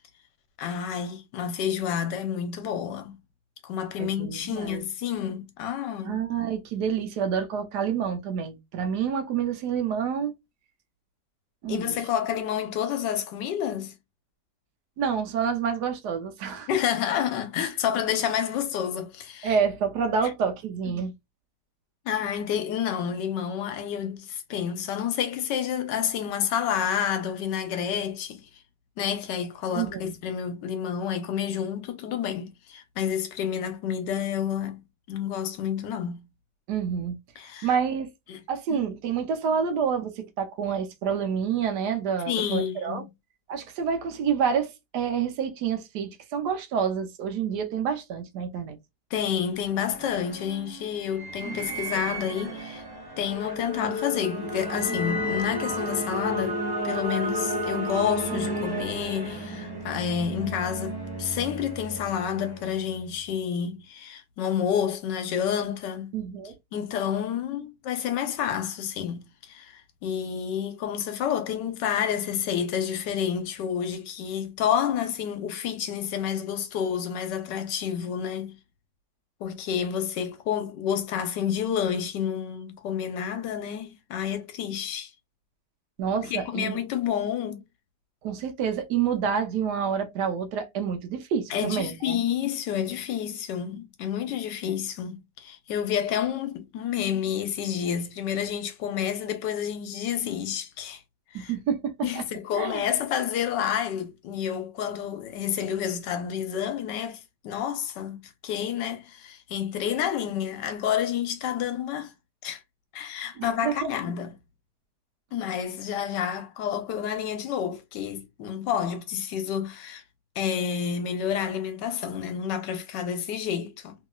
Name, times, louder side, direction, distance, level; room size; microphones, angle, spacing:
voice 1, 0.6-3.2 3.6-6.2 11.7-13.9 16.7-19.5 20.9-21.1 22.1-28.4 29.0-34.8 35.1-36.2 37.4-37.7 38.3-38.4 38.7-38.8 42.3-43.0 49.1-52.8 53.2-66.1 66.7-78.6 79.4-85.1 86.1-87.6 91.5-101.0 101.3-101.5 102.0-112.1 112.4-112.6 112.9-114.3 115.3-120.0 120.4-123.9, left 9 dB, 85° left, 1.3 m, -29 dB
voice 2, 4.0-4.8 6.0-10.3 11.6-12.0 15.0-16.7 19.4-21.1 29.7-30.2 36.7-37.2 37.6-38.1 38.5-43.0 43.5-48.8 66.1-66.5 86.0-86.8 88.2-92.2 101.3-102.2 102.5-102.8 113.4-113.9, right 7 dB, 75° right, 1.2 m, -28 dB
sound 1, 49.3-63.1, equal, 35° right, 0.3 m, -32 dB
3.0 x 2.9 x 2.3 m
omnidirectional pair, 1.8 m